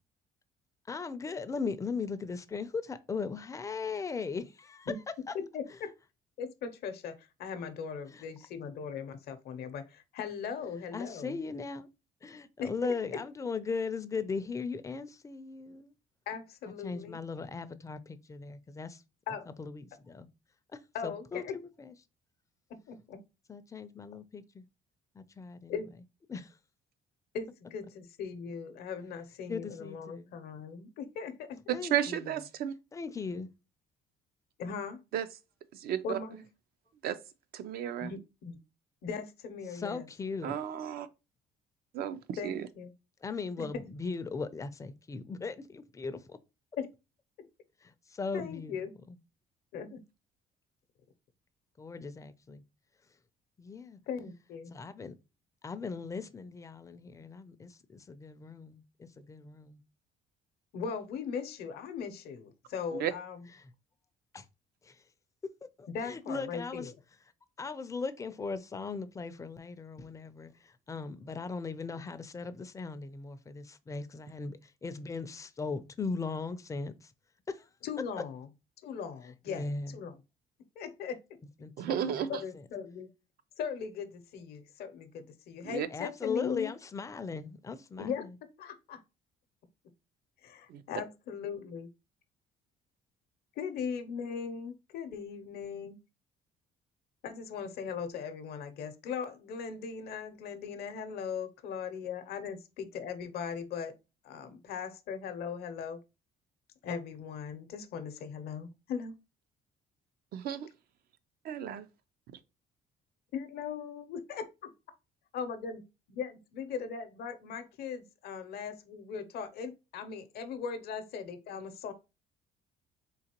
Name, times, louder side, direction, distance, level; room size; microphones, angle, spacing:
voice 1, 0.9-4.9 8.1-8.2 10.9-11.9 12.2-15.9 16.8-19.0 19.6-20.3 20.7-21.9 23.5-24.7 25.2-25.8 26.3-26.5 29.5-30.2 31.7-32.4 32.9-33.5 39.7-40.6 43.2-46.4 47.8-49.2 51.8-52.6 53.6-54.0 54.7-55.1 55.6-59.8 64.3-64.4 64.8-64.9 65.8-66.9 67.6-77.1 77.5-77.7 79.5-80.0 81.6-82.4 85.9-88.3, left 4 dB, 20° left, 0.4 m, -38 dB
voice 2, 5.3-5.9 6.4-11.4 12.6-13.0 16.3-17.2 19.3-19.5 20.9-21.6 22.7-23.2 25.7-25.9 27.3-31.6 34.6-35.0 36.0-36.4 38.0-38.6 39.0-40.1 42.4-42.9 43.6-43.9 46.8-46.9 47.4-47.5 48.3-48.9 49.7-50.0 54.1-54.7 60.7-63.4 65.9-66.9 77.8-78.5 78.8-80.1 80.8-81.2 82.3-83.1 83.6-86.7 88.0-88.3 88.6-89.0 90.4-91.9 93.6-96.0 97.2-103.9 104.2-106.0 106.8-109.2 113.3-114.7 115.3-115.8 116.1-121.9, left 6 dB, 70° left, 0.7 m, -39 dB
voice 3, 31.9-32.7 35.1-35.3 35.7-36.2 37.0-37.2 37.5-38.1 40.4-41.1 41.9-42.7 63.0-63.1 81.8-82.4 85.6-85.9 90.7-90.8 110.3-110.7 111.4-111.9, right 10 dB, 65° right, 0.5 m, -33 dB
3.8 x 2.8 x 2.9 m
cardioid pair, 110°, 17 cm